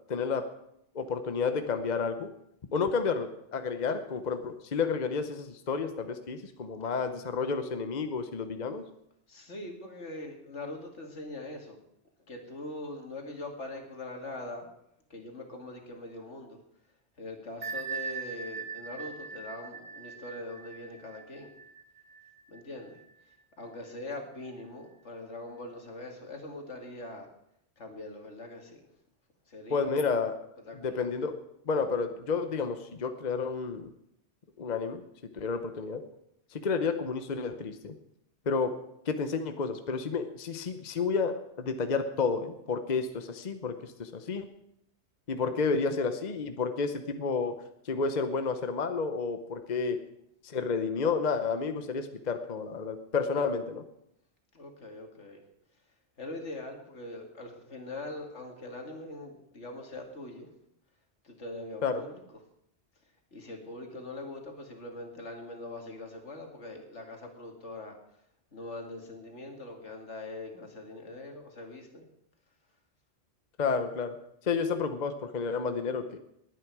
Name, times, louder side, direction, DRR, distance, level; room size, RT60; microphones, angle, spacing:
voice 1, 0.1-0.4 0.9-2.3 2.7-8.8 29.7-30.4 30.7-31.4 31.7-33.9 34.6-35.0 35.3-36.0 36.5-37.9 38.5-38.7 39.1-44.5 45.3-47.6 47.8-50.0 50.4-53.8 61.8-62.0 73.6-74.2 74.4-76.2, left 5 dB, 40° left, 8 dB, 1.0 m, -30 dB
voice 2, 9.3-11.8 12.3-14.7 15.1-16.6 17.2-21.5 22.5-23.0 23.6-27.3 27.8-28.9 29.5-29.9 30.6-31.1 54.5-55.4 56.2-60.5 61.2-62.2 63.3-67.9 68.5-72.0, left 2 dB, 85° left, 3 dB, 2.6 m, -42 dB
Bell, 17.6-23.0, right 5 dB, 50° right, 1.5 m, -40 dB
20.0 x 9.3 x 4.8 m, 0.77 s
omnidirectional pair, 1.2 m